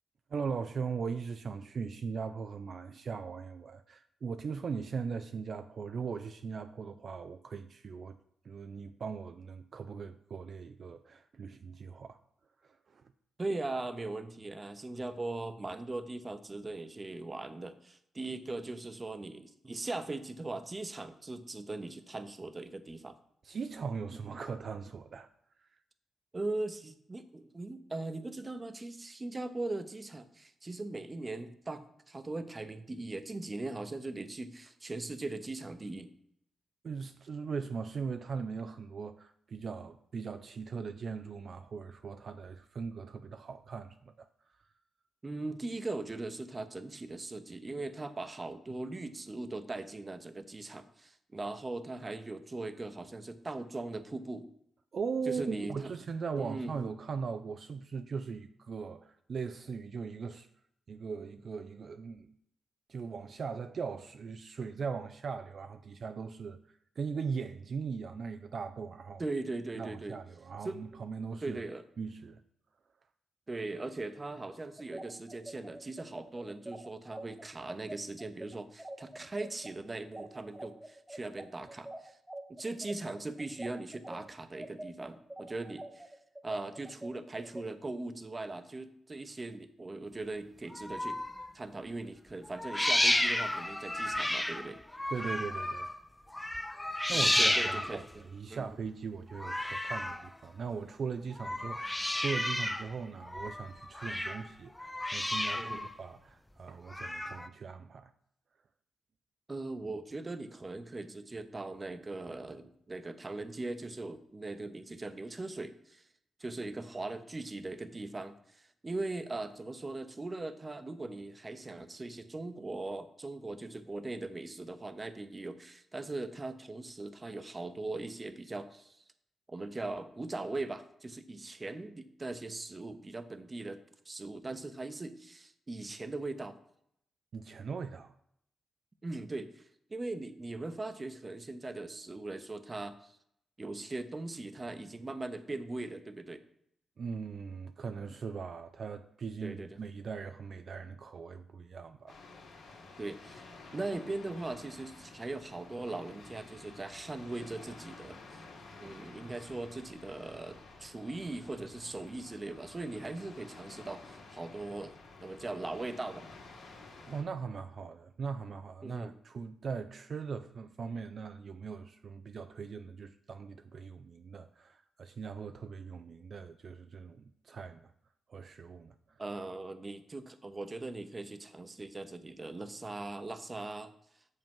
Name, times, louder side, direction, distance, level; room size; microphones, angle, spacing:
voice 1, 0.3-8.2 8.4-12.2 12.6-13.1 23.4-25.3 25.6-25.7 36.8-44.6 54.9-60.5 60.9-62.3 62.9-69.2 69.8-71.6 72.0-72.4 95.1-95.9 97.1-98.1 98.3-108.1 137.3-138.1 147.0-152.2 167.1-177.9 178.3-179.2, right 5 dB, 60° right, 0.4 m, -39 dB
voice 2, 13.4-23.1 26.3-36.1 45.2-54.5 55.3-55.9 56.4-56.7 69.2-70.2 70.6-70.8 71.4-71.8 73.5-82.2 82.5-86.1 86.4-91.2 91.5-94.8 97.1-98.0 98.5-98.7 105.5-105.8 109.5-116.1 116.4-129.0 129.5-136.6 139.0-143.2 143.6-146.4 149.4-149.8 153.0-153.5 153.7-158.4 158.8-166.2 168.8-169.1 179.2-183.9, right 2 dB, 30° right, 0.9 m, -40 dB
sound 1, 74.8-84.2 84.5-87.6, right 1 dB, 10° right, 1.1 m, -45 dB
sound 2, 90.7-91.5 92.5-96.0 96.3-98.1 99.3-100.3 101.3-102.9 103.2-104.5 104.8-105.9 106.9-107.5, left 1 dB, 10° left, 0.6 m, -32 dB
sound 3, 152.1-167.2, left 3 dB, 80° left, 2.0 m, -52 dB
7.1 x 5.4 x 5.4 m
cardioid pair, 65°, 0 cm